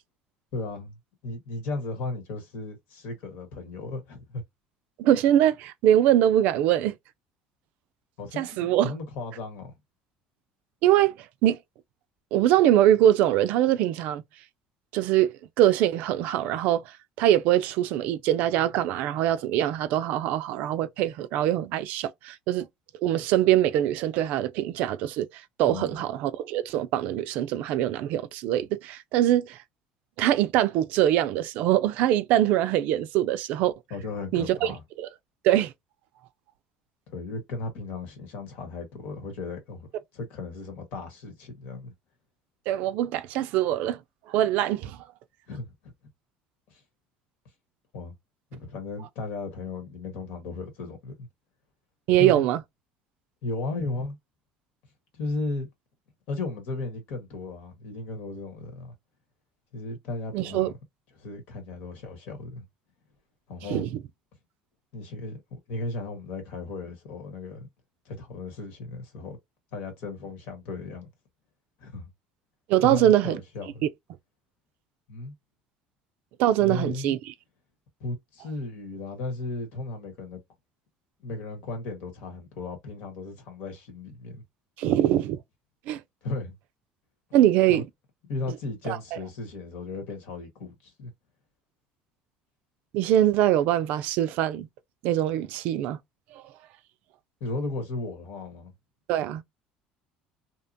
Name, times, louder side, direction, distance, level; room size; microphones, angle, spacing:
voice 1, 0.5-1.0 1.2-4.4 8.2-9.7 25.7-25.9 33.9-34.8 37.1-39.9 40.1-41.9 45.5-45.9 46.7-46.8 47.9-48.1 48.5-51.3 52.2-52.4 53.4-54.2 55.1-55.7 56.3-58.9 59.7-60.8 61.2-62.6 63.5-63.9 64.9-67.7 68.0-69.4 69.7-71.1 71.8-72.1 72.8-73.8 75.1-75.3 76.6-77.2 78.0-80.4 81.2-84.4 86.2-86.5 87.7-87.8 88.3-91.1 97.4-98.7, left 3 dB, 70° left, 1.3 m, -35 dB
voice 2, 5.0-6.9 8.4-8.9 10.8-11.6 12.3-14.2 14.9-22.7 23.0-29.6 30.2-33.7 34.3-35.1 35.4-35.7 42.7-44.0 44.3-45.0 52.1-52.6 60.3-60.7 63.7-63.9 72.7-73.4 76.4-77.3 84.8-85.4 85.9-86.0 87.3-87.8 88.5-88.6 88.9-89.0 92.9-94.7 95.0-96.0 96.3-96.4 99.1-99.4, right 12 dB, 70° right, 0.3 m, -23 dB
2.8 x 2.2 x 2.6 m
cardioid pair, 115°, 3 cm